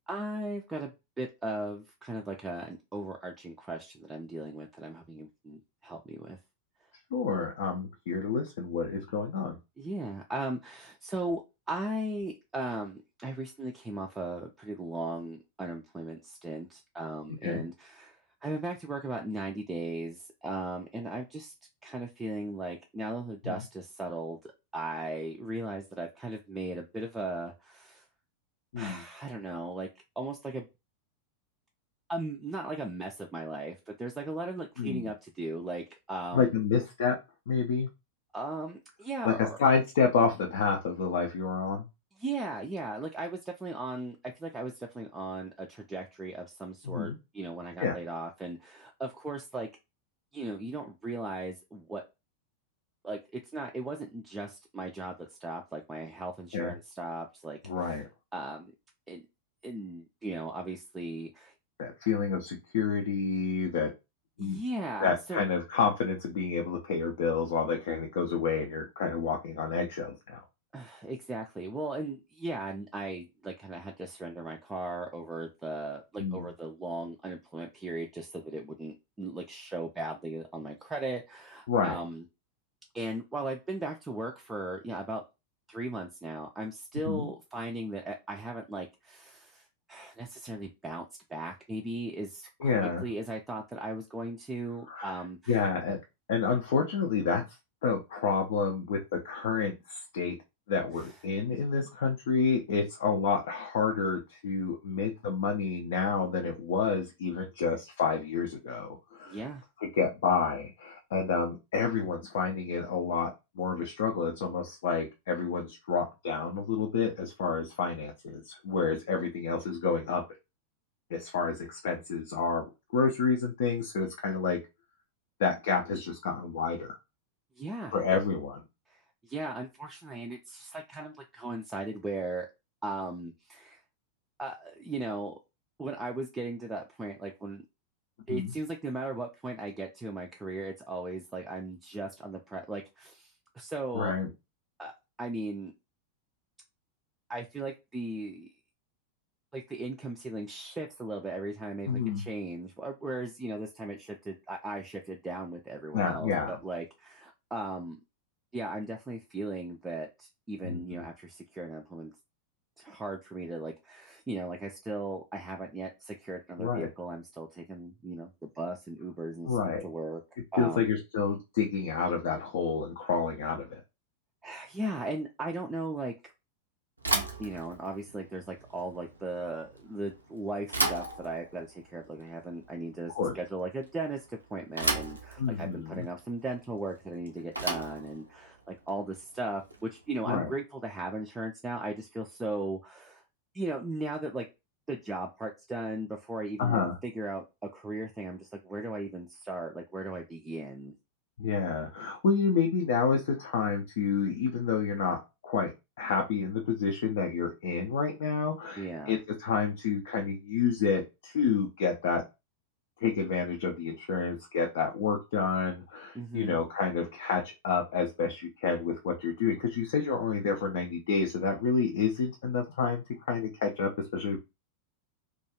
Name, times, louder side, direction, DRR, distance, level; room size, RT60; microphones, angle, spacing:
voice 1, 0.1-0.9 1.2-6.4 9.8-11.4 11.7-21.5 21.8-28.0 28.8-29.9 30.2-30.7 32.1-36.6 38.3-39.6 42.2-49.7 50.3-52.0 53.0-58.0 58.3-58.7 59.1-59.2 59.6-61.5 64.4-65.4 70.7-82.2 82.9-85.2 85.7-95.6 101.0-101.1 109.3-109.7 127.6-128.0 128.9-132.5 132.8-133.8 134.4-135.4 135.8-137.6 138.3-144.2 144.8-144.9 145.2-145.7 147.3-148.5 149.5-158.0 158.5-162.1 162.8-169.6 169.8-170.2 170.5-170.9 174.4-176.1 177.4-193.2 193.5-194.5 194.9-201.0 208.8-209.2 216.1-216.6, right 2 dB, 10° right, 1 dB, 0.3 m, -37 dB
voice 2, 7.1-9.6 17.4-17.6 23.4-23.6 28.7-29.0 34.8-35.1 36.3-37.2 37.5-37.9 39.2-41.9 46.8-47.2 47.8-47.9 56.5-56.7 57.6-58.1 61.8-63.9 64.4-64.6 65.0-70.4 76.2-76.5 81.7-82.0 87.1-87.3 92.6-93.0 94.9-95.1 95.5-96.0 96.3-97.4 97.8-99.0 99.2-100.3 100.7-109.4 109.8-113.3 113.6-120.2 121.1-122.6 122.9-124.6 125.4-127.0 127.9-128.6 138.3-138.5 143.9-144.3 151.9-152.2 155.9-156.6 160.6-161.0 166.6-166.9 169.5-169.8 170.6-173.8 183.1-183.3 185.4-186.1 190.3-190.5 196.6-197.0 201.4-205.2 205.4-205.7 206.0-212.2 213.0-224.4, left 6 dB, 60° left, 3 dB, 0.4 m, -29 dB
Bicycle / Thump thud, 177.0-190.1, right 2 dB, 80° right, 0.4 m, -36 dB
2.3 x 2.2 x 2.8 m, 0.25 s
figure-of-eight pair, 90°, 0 cm